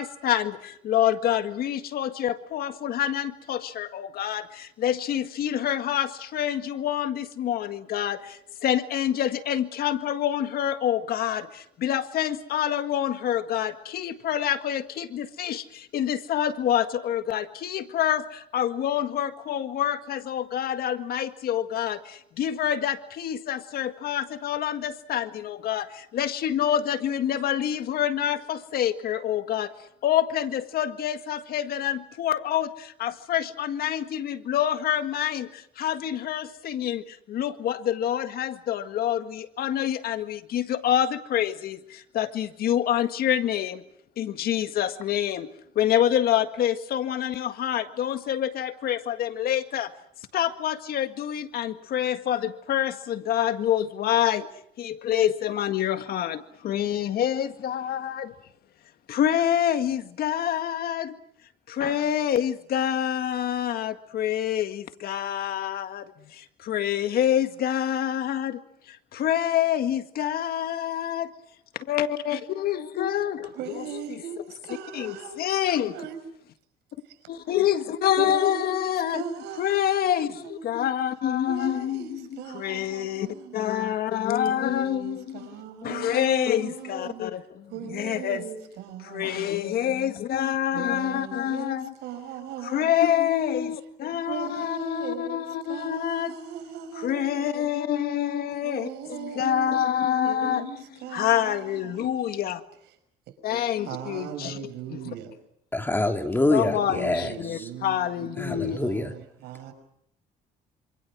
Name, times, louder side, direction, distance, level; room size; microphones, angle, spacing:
voice 1, 0.0-29.7 30.0-43.8 44.2-45.5 45.8-49.9 50.3-54.5 54.8-58.3 59.1-61.2 61.7-68.6 68.9-71.3 71.9-73.5 74.1-74.2 74.9-76.0 77.3-79.2 79.6-83.3 83.5-85.4 85.8-88.4 89.0-91.9 92.7-96.3 97.0-100.7 101.1-102.6 103.4-104.6 106.5-108.8, left 10 dB, 65° left, 1.9 m, -27 dB
voice 2, 73.4-76.2 77.1-77.2 78.2-80.0 80.4-80.7 81.4-83.8 84.5-87.3 87.7-89.8 90.7-93.1 94.2-97.4 98.6-100.0 100.2-102.4 103.3-103.4 103.7-105.3 106.7-109.7, right 8 dB, 85° right, 5.9 m, -39 dB
voice 3, 105.7-107.7 108.4-109.1, left 2 dB, 10° left, 3.2 m, -26 dB
27.0 x 26.5 x 6.2 m
cardioid pair, 110°, 17 cm